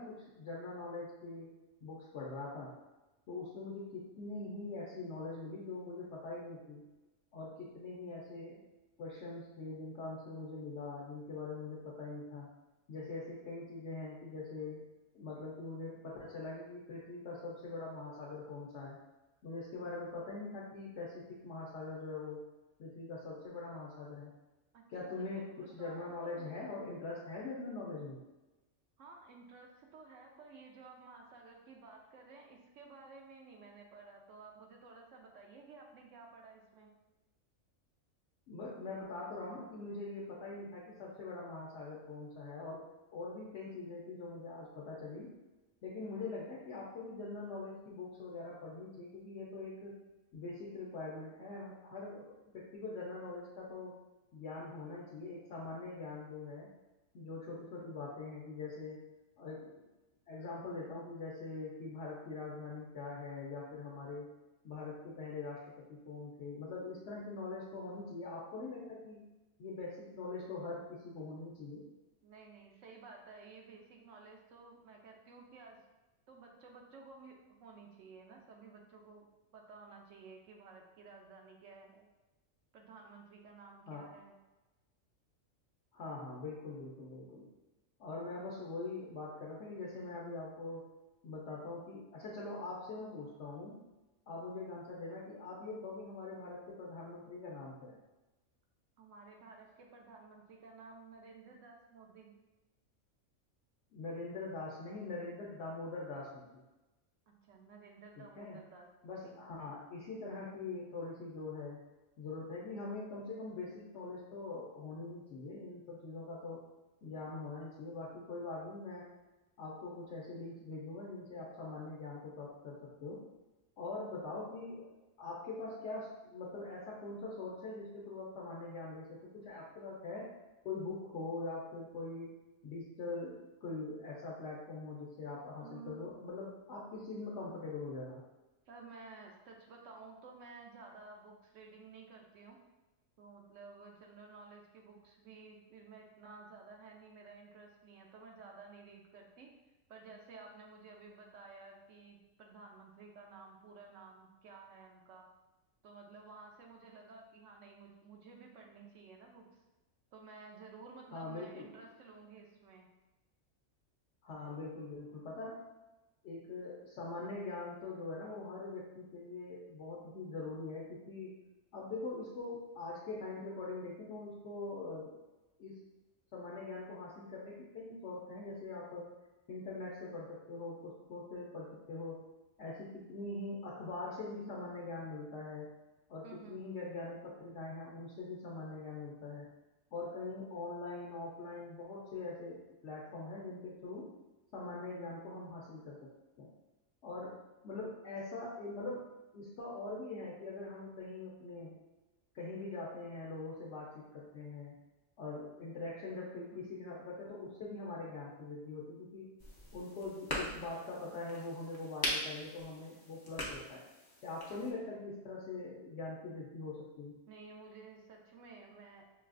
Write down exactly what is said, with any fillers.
कुछ general knowledge की books पढ़ रहा था, तो उसमें मुझे कितनी ही ऐसी नॉलेज मिली जो मुझे पता ही नहीं थी, और कितने ही ऐसे क्वेश्चंस थे जिनका आंसर मुझे मिला, जिनके बारे में मुझे पता ही नहीं था। जैसे ऐसे कई चीजें हैं कि जैसे मतलब कि मुझे पता चला कि पृथ्वी का सबसे बड़ा महासागर कौन सा है। मुझे इसके बारे में पता ही नहीं था कि पैसिफिक महासागर जो है वो पृथ्वी का सबसे बड़ा महासागर है। क्या अच्छा, तुम्हें ये कुछ तो जनरल नॉलेज है और इंटरेस्ट है जनरल नॉलेज में? हाँ, इंटरेस्ट तो है, पर ये जो आप महासागर की बात कर रहे हैं इसके बारे में नहीं मैंने पढ़ा, तो आप मुझे थोड़ा सा बताइए कि आपने क्या पढ़ा इसमें। ब- मैं बता तो रहा हूँ ना कि मुझे ये पता ही नहीं था कि सबसे बड़ा महासागर कौन सा है, और और भी कई चीजें थी जो मुझे आज पता चली। लेकिन मुझे लगता है कि आपको भी जनरल नॉलेज की बुक्स वगैरह पढ़नी चाहिए, क्योंकि ये तो एक बेसिक रिक्वायरमेंट है। हर व्यक्ति को जनरल नॉलेज का तो ज्ञान होना ही चाहिए, एक सामान्य ज्ञान जो है, जो छोटी छोटी बातें हैं कि जैसे एग्जाम्पल देता हूँ कि जैसे कि भारत की राजधानी क्या है, या फिर हमारे भारत के पहले राष्ट्रपति कौन थे। मतलब इस तरह की नॉलेज तो होनी चाहिए। आपको नहीं लगता कि ये बेसिक नॉलेज तो हर किसी को होनी ही चाहिए? नहीं नहीं, सही बात है, ये बेसिक नॉलेज तो मैं कहती हूँ कि आज तो बच्चों बच्चों को भी होनी चाहिए ना, सभी बच्चों को पता होना चाहिए कि भारत की राजधानी क्या है, प्रधानमंत्री का नाम क्या हाँ, है। हाँ, हाँ, बिल्कुल, बिल्कुल, बिल्कुल। और मैं बस वही बात कर रहा था कि जैसे मैं अभी आपको बताता हूँ कि अच्छा चलो आपसे मैं पूछता हूँ, आप मुझे एक आंसर देना कि आप ये बताओ कि हमारे भारत के प्रधानमंत्री का नाम क्या है? हमारे भारत के प्रधानमंत्री का नाम नरेंद्र दास मोदी। नरेंद्र दास नहीं, नरेंद्र दामोदर दास मोदी। अच्छा, नरेंद्र ठीक है। दामोदर दास बस मोदी। हाँ, इसी तरह की थोड़ी सी जो है जरूरत है कि हमें कम से कम बेसिक नॉलेज तो होनी ही चाहिए, इन सब चीज़ों का तो ज्ञान होना ही चाहिए। बाकी कोई बात नहीं, मैं आपको कुछ ऐसी लिंक्स भेजूंगा जिनसे आप सामान्य ज्ञान को प्राप्त कर सकते हो। और बताओ कि आपके पास क्या, मतलब ऐसा कौन सा सोर्स है जिसके थ्रू आप सामान्य ज्ञान ले सकते हो? कुछ आपके पास है, कोई बुक हो या फिर कोई डिजिटल कोई ऐसा प्लेटफॉर्म हो जिससे आप हासिल कर हम्म, सको? मतलब आप किस चीज़ में कंफर्टेबल हो ज्यादा? पर मैं सच बताऊं तो मैं ज्यादा बुक्स रीडिंग नहीं करती हूँ, तो मतलब जनरल नॉलेज की बुक्स भी फिर मैं इतना ज्यादा है नहीं, मेरा इंटरेस्ट नहीं है तो मैं ज्यादा नहीं रीड करती। पर जैसे आपने मुझे अभी बताया कि प्रधानमंत्री का नाम, पूरा नाम क्या है उनका, तो मतलब वहां से मुझे लगा कि हाँ नहीं, मुझ, मुझे भी पढ़नी चाहिए ना बुक्स, तो मैं जरूर मतलब हाँ, मैं बिल्कुल। इंटरेस्ट लूंगी इसमें। हाँ, बिल्कुल, बिल्कुल, पता है, एक सामान्य ज्ञान तो जो है ना वो हर व्यक्ति के लिए बहुत ही जरूरी है, क्योंकि अब देखो इसको आज के टाइम के अकॉर्डिंग देखें तो इसको अ, इस सामान्य ज्ञान को हासिल करने के कई सोर्स हैं। जैसे आप इंटरनेट से पढ़ सकते हो, पुस्तकों से पढ़ सकते हो, ऐसी कितनी ही अखबार से भी सामान्य ज्ञान मिलता है, और हम्म कितनी ही हम्म वैज्ञानिक पत्रिकाएं हैं उनसे भी सामान्य ज्ञान मिलता है। और कहीं ऑनलाइन ऑफलाइन बहुत से ऐसे प्लेटफॉर्म हैं जिनके थ्रू सामान्य ज्ञान को हम हासिल कर सकते हैं। और मतलब ऐसा ए, मतलब इसका और भी है कि अगर हम कहीं अपने कहीं भी जाते हैं, लोगों से बातचीत करते हैं, और इंटरेक्शन जब कोई किसी के साथ करते हैं तो उससे भी हमारे ज्ञान की वृद्धि होती है, क्योंकि उनको जो एक बात का पता है वो हमें वो बात बताएंगे तो हमें वो प्लस होता है। क्या आपको नहीं लगता कि इस तरह से ज्ञान की वृद्धि हो सकती है? नहीं, मुझे सच में मैं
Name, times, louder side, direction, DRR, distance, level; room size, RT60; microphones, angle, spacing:
voice 1, 0.0-1.5 1.8-2.7 3.3-6.8 7.3-8.6 9.0-12.5 12.9-14.8 15.1-19.0 19.4-22.5 22.8-24.3 24.9-28.2 38.5-42.8 43.1-45.3 45.8-50.0 50.3-53.9 54.3-56.7 57.1-59.0 59.4-59.9 60.3-64.3 64.6-69.3 69.6-71.8 83.9-84.1 85.9-87.5 88.0-90.8 91.2-93.8 94.3-98.0 103.9-106.6 108.4-108.6 109.0-111.8 112.2-116.7 117.0-119.1 119.6-123.3 123.8-124.9 125.2-130.3 130.6-132.3 132.6-138.2 161.1-161.7 164.2-165.7 166.2-171.3 171.7-175.1 175.6-175.8 176.3-179.1 179.5-182.2 182.6-185.7 186.1-189.4 189.9-194.1 194.5-196.1 196.4-196.5 197.0-201.7 202.3-204.7 205.2-209.3 209.7-213.8 214.2-217.1, left 3 dB, 65° left, -5 dB, 0.9 m, -43 dB
voice 2, 24.7-26.5 29.0-36.9 72.2-75.8 76.3-79.3 79.5-82.1 82.7-84.3 99.0-102.4 107.3-109.4 135.3-136.0 138.7-142.6 143.2-149.5 149.9-155.3 155.8-159.6 160.1-162.9 186.2-186.7 206.5-206.6 217.3-219.0, right 4 dB, 75° right, 1 dB, 0.9 m, -54 dB
sound 1, 209.4-214.7, left 1 dB, 30° left, 0.4 m, -41 dB
5.2 x 2.4 x 2.4 m, 1.1 s
omnidirectional pair, 1.4 m